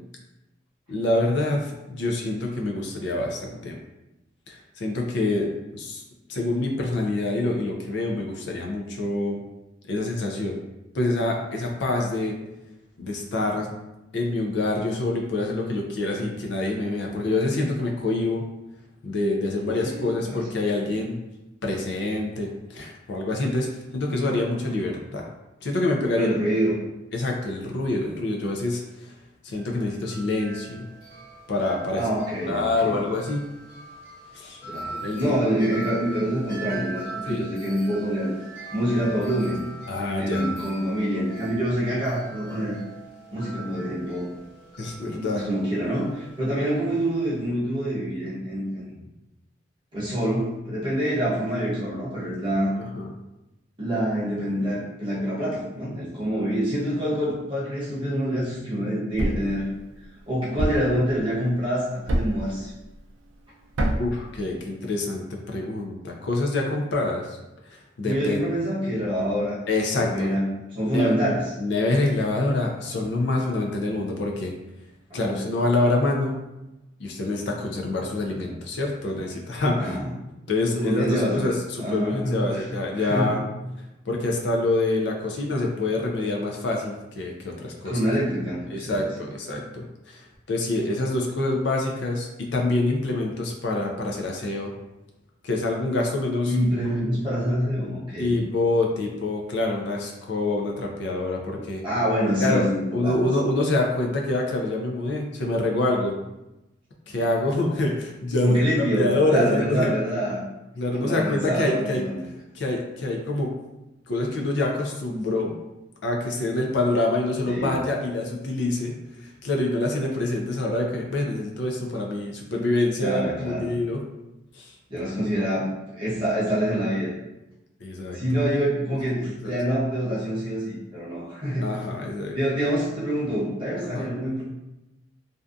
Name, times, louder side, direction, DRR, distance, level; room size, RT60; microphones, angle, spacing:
voice 1, 0.9-3.8 4.5-6.0 6.3-9.4 9.9-10.6 10.9-12.4 13.0-13.7 14.1-18.4 19.0-21.2 21.6-23.7 23.9-25.3 25.6-26.3 27.1-29.1 29.4-30.9 31.5-32.0 32.5-33.5 34.3-34.6 34.9-35.3 36.7-36.8 37.3-37.5 39.9-40.4 44.8-45.4 52.8-53.1 64.0-67.4 68.0-68.4 69.7-70.4 70.8-71.1 71.6-74.5 75.1-76.4 77.0-80.0 80.5-83.4 84.1-88.0 88.7-94.7 95.4-96.5 98.2-101.8 102.4-102.6 102.9-106.1 107.1-108.5 109.0-110.0 110.8-112.0 112.5-113.5 114.1-115.5 116.0-118.9 119.2-124.0 124.5-124.7 127.8-128.2 129.3-129.5 131.6-132.3 133.8-134.0, left 2 dB, 65° left, 0 dB, 0.4 m, -26 dB
voice 2, 19.8-20.5 26.1-26.9 31.9-33.1 34.6-34.9 35.2-38.3 38.7-39.7 40.2-42.8 43.3-44.3 45.3-49.0 49.9-52.7 53.8-59.7 60.3-62.7 68.0-69.6 69.9-71.4 75.1-75.4 79.8-80.1 80.7-81.5 81.8-82.7 83.0-83.4 87.8-89.1 96.4-98.4 101.5-103.2 108.4-110.4 111.0-112.3 117.4-117.8 123.0-123.7 124.9-127.1 128.1-131.7 132.3-134.4, equal, 25° right, -9 dB, 0.9 m, -26 dB
Wind chime, 29.6-47.5, right 3 dB, 50° left, 1.1 m, -41 dB
Thump thud, 59.2-59.6 60.6-61.0 62.1-62.5 63.8-64.2, right 1 dB, 85° right, 0.4 m, -24 dB
2.6 x 2.3 x 2.4 m, 0.96 s
head